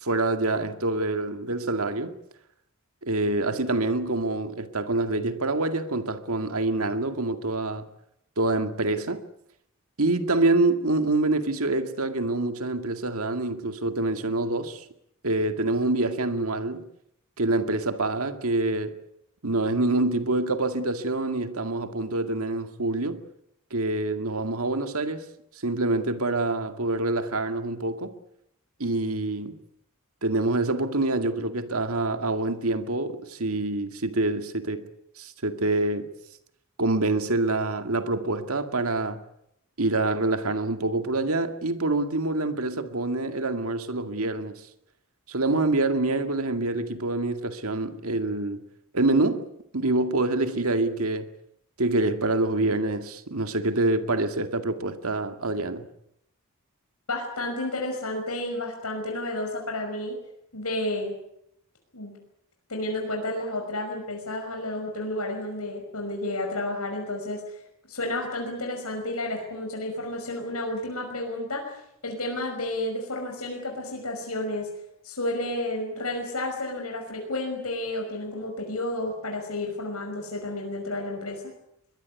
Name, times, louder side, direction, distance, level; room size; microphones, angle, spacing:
voice 1, 0.0-2.1 3.0-7.8 8.4-9.2 10.0-14.8 15.2-16.9 17.4-19.0 19.4-23.2 23.7-25.3 25.6-28.1 28.8-29.6 30.2-34.9 35.2-36.1 36.8-39.2 39.8-44.6 45.3-48.6 48.9-51.3 51.8-55.8, right 2 dB, 70° right, 2.2 m, -26 dB
voice 2, 57.1-60.2 60.5-61.1 61.9-62.1 62.7-67.4 67.9-71.7 72.0-74.7 75.0-81.4, left 1 dB, 85° left, 5.7 m, -31 dB
22.5 x 22.0 x 8.4 m
head